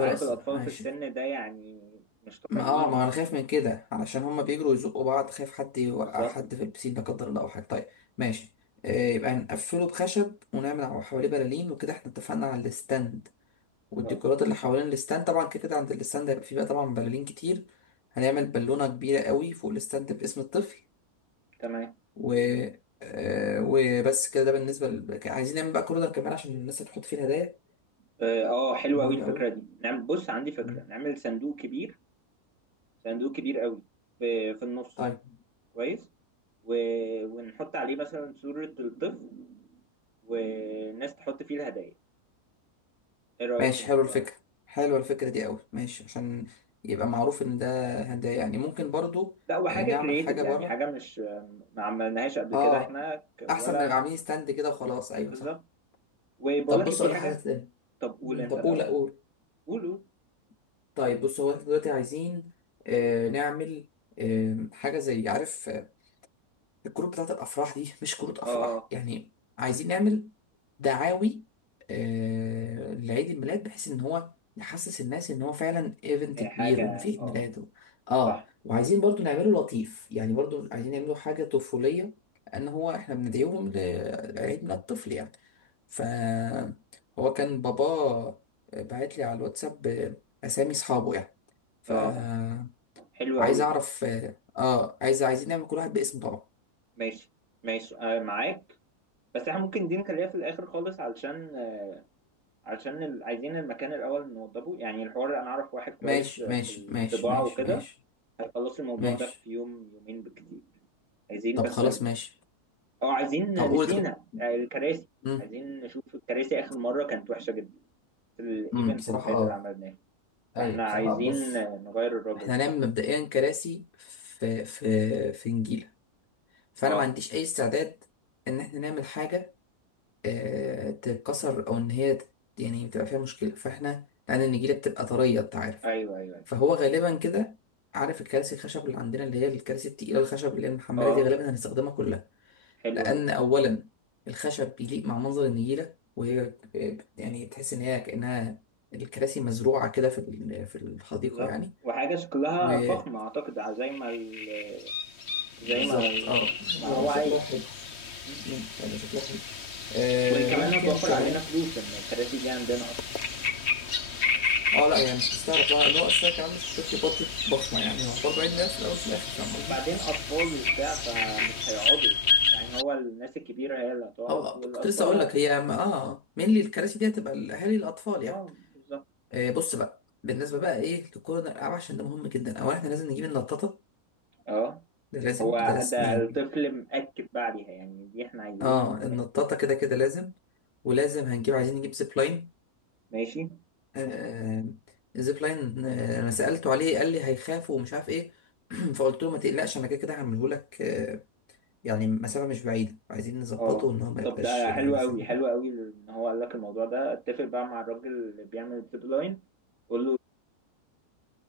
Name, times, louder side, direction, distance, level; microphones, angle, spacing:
voice 1, 0.0-3.0 6.0-6.4 14.0-14.2 21.6-21.9 28.2-32.0 33.0-33.8 34.2-34.9 35.7-36.1 36.6-39.6 40.3-41.9 43.4-44.2 49.5-54.0 55.3-55.6 56.4-57.4 58.0-58.8 59.7-60.1 68.4-68.9 76.4-77.4 78.3-78.4 91.9-92.3 93.2-93.7 97.0-97.2 97.6-98.6 99.3-102.0 102.7-107.9 108.4-110.6 111.3-112.0 113.0-115.1 115.4-116.0 116.3-117.7 118.4-119.9 120.6-122.5 126.8-127.1 135.8-136.5 141.0-141.3 142.8-143.2 151.2-151.5 151.8-154.9 155.6-157.4 158.3-158.4 160.3-163.0 169.7-172.2 172.5-175.3 178.3-179.0 184.5-184.8 185.4-189.2 193.1-193.6 203.6-203.9 204.2-209.4 209.9-210.2, right 2 dB, 55° right, 3.1 m, -31 dB
voice 2, 2.5-7.9 8.2-8.5 8.8-13.2 13.9-17.7 18.2-20.8 22.2-27.6 29.0-29.4 30.6-30.8 35.0-35.2 43.6-44.4 44.7-46.6 46.8-49.3 49.7-50.7 52.5-52.9 53.5-55.4 56.7-57.7 58.2-59.1 61.0-62.5 62.9-63.9 64.2-65.9 66.8-69.2 69.6-70.3 70.8-71.4 71.9-77.7 78.1-82.1 82.5-85.3 85.9-86.8 87.2-88.4 88.7-91.3 91.9-92.7 93.4-96.4 106.0-107.8 109.0-109.3 111.6-112.3 113.6-114.1 115.3-115.4 118.7-119.6 120.6-121.4 122.4-125.9 126.8-128.0 128.5-129.5 130.2-132.3 132.6-135.8 136.5-137.6 137.9-142.2 143.0-143.9 144.3-148.6 148.9-151.7 152.6-153.0 155.6-157.6 158.4-159.4 159.9-161.4 164.7-169.8 174.3-178.4 179.3-180.0 180.2-183.8 185.1-186.2 188.6-190.3 190.8-192.5 194.0-194.8 195.1-198.3 198.7-201.2 201.8-205.0, left 6 dB, 65° left, 1.6 m, -29 dB
sound 1, 153.9-172.8, left 5 dB, 45° left, 1.5 m, -30 dB
omnidirectional pair, 1.6 m